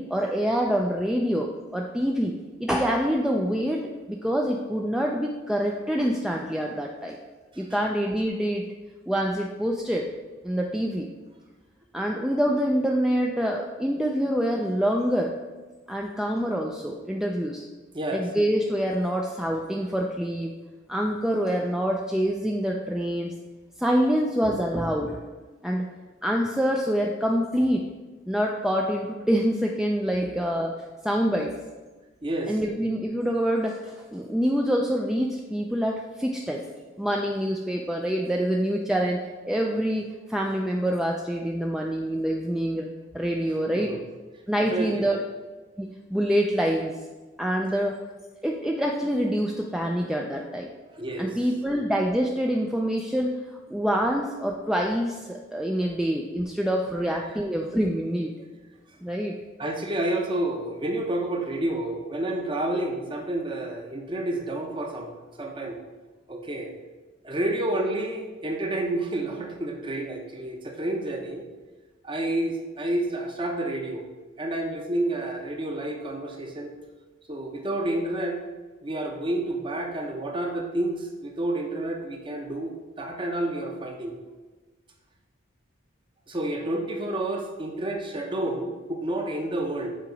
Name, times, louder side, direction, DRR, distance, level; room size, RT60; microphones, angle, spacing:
voice 1, 0.0-2.3 2.6-3.8 4.1-7.2 7.6-8.6 9.1-10.1 10.4-11.1 11.9-15.3 15.9-17.6 18.1-20.5 20.9-23.3 23.8-25.2 25.6-25.9 26.2-27.9 28.3-30.7 31.0-31.6 32.5-36.6 37.0-39.2 39.5-40.0 40.3-42.9 43.1-43.9 44.5-45.2 45.8-46.9 47.4-48.0 48.4-50.7 51.2-53.3 53.7-58.3 59.0-59.3, equal, 5° right, 0 dB, 0.3 m, -26 dB
voice 2, 32.2-32.5 43.7-44.0 44.6-45.1 50.9-51.3 59.6-65.1 65.4-65.8 66.3-66.7 67.2-71.4 72.0-74.0 74.4-76.7 77.3-78.4 78.8-84.1 86.3-89.9, right 1 dB, 25° right, 2 dB, 0.8 m, -29 dB
7.6 x 2.9 x 5.1 m, 1.3 s
head